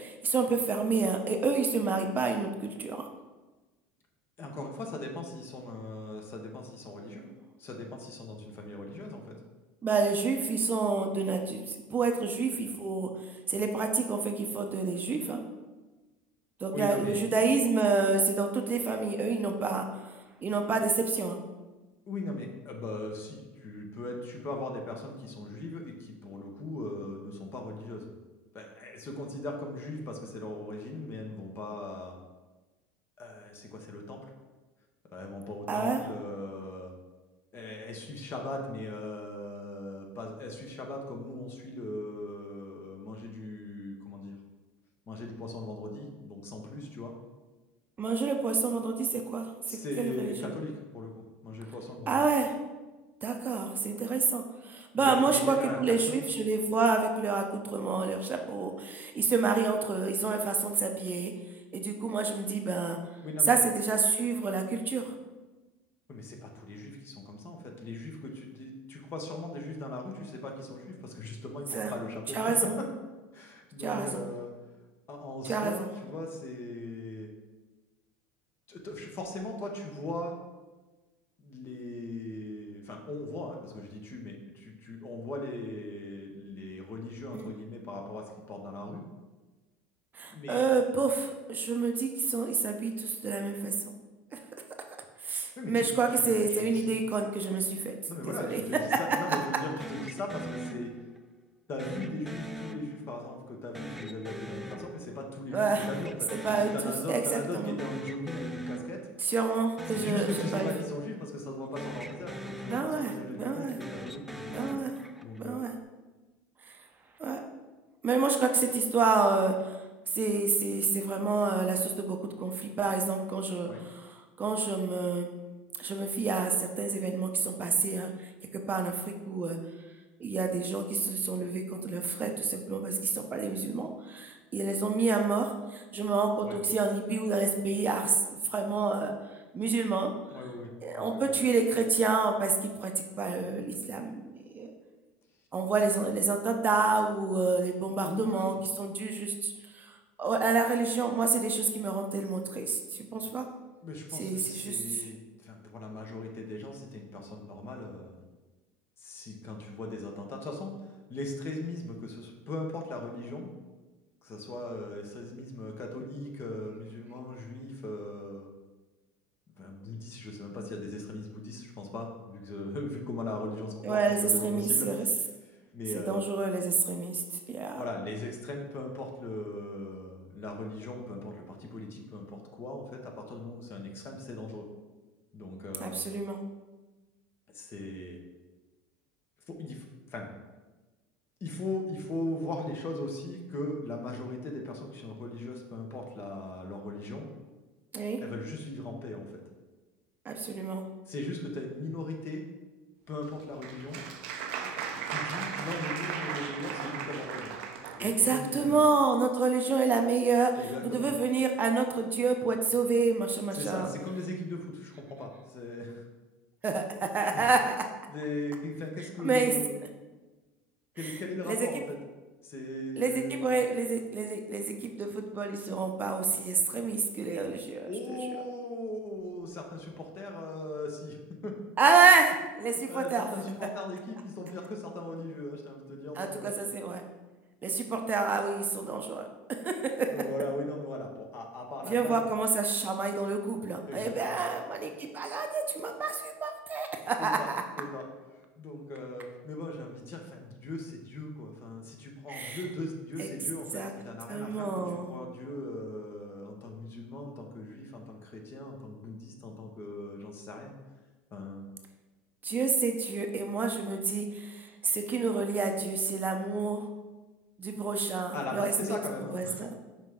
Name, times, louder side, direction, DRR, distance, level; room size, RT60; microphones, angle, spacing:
voice 1, 0.0-3.0 9.8-15.4 16.6-21.4 35.7-36.0 48.0-50.5 52.1-52.5 53.2-61.3 61.7-63.0 63.5-65.1 71.7-71.9 72.3-72.7 73.8-74.2 75.4-75.9 87.3-87.5 90.1-93.9 94.3-94.4 95.2-97.9 98.2-98.6 105.5-105.9 106.4-106.7 107.1-107.7 109.2-110.7 112.7-113.8 114.5-114.9 115.4-115.7 116.7-116.8 117.2-117.4 118.0-119.8 120.1-125.3 125.8-129.6 130.2-140.1 140.8-142.9 143.2-144.2 144.5-144.7 145.5-153.5 154.1-155.1 173.8-175.1 175.9-177.2 177.5-177.8 185.8-186.4 197.9-198.2 200.2-200.8 208.0-213.9 216.6-217.8 219.2-219.5 221.0-221.2 221.4-221.7 223.0-228.2 231.8-233.3 236.2-237.0 237.6-239.3 239.6-240.1 241.9-247.6 252.3-252.6 253.2-253.3 253.7-253.9 254.3-255.1 262.4-266.9 267.6-269.0 269.3-269.7, right 4 dB, 30° right, 4 dB, 0.7 m, -29 dB
voice 2, 4.4-7.3 7.6-9.3 16.7-17.4 22.1-28.1 28.5-32.1 33.2-34.3 35.1-36.9 37.5-44.4 45.1-47.1 49.7-52.3 55.0-56.2 63.2-63.5 66.1-72.9 73.3-74.5 75.1-77.3 78.7-80.4 81.4-89.0 90.3-90.6 95.6-96.9 98.1-100.9 101.7-109.1 109.9-114.7 115.2-115.7 123.6-123.8 136.4-136.6 140.3-141.4 148.0-148.5 153.8-158.2 159.0-163.5 164.2-168.5 169.6-176.3 177.7-184.7 185.3-186.1 187.5-188.2 189.5-190.3 191.4-197.3 198.2-199.4 201.0-202.5 203.1-204.0 205.1-207.5 208.0-208.8 210.6-211.1 213.5-216.0 217.3-217.5 218.1-219.8 221.0-222.0 222.4-223.4 227.9-231.6 232.9-236.6 240.1-242.3 243.9-244.4 247.2-247.5 247.8-248.0 248.3-260.7 261.3-261.6 268.3-269.7, left 2 dB, 40° left, 2 dB, 1.3 m, -39 dB
sound 1, 99.8-101.3 101.8-103.3 103.7-105.5 105.8-107.3 107.6-109.3 109.7-111.5 111.8-113.3 113.7-115.5, right 1 dB, ahead, 0.4 m, -42 dB
Applause, 203.2-208.1, right 7 dB, 80° right, 0.7 m, -36 dB
5.8 x 4.5 x 3.7 m, 1.2 s
hypercardioid pair, 90°, 6 cm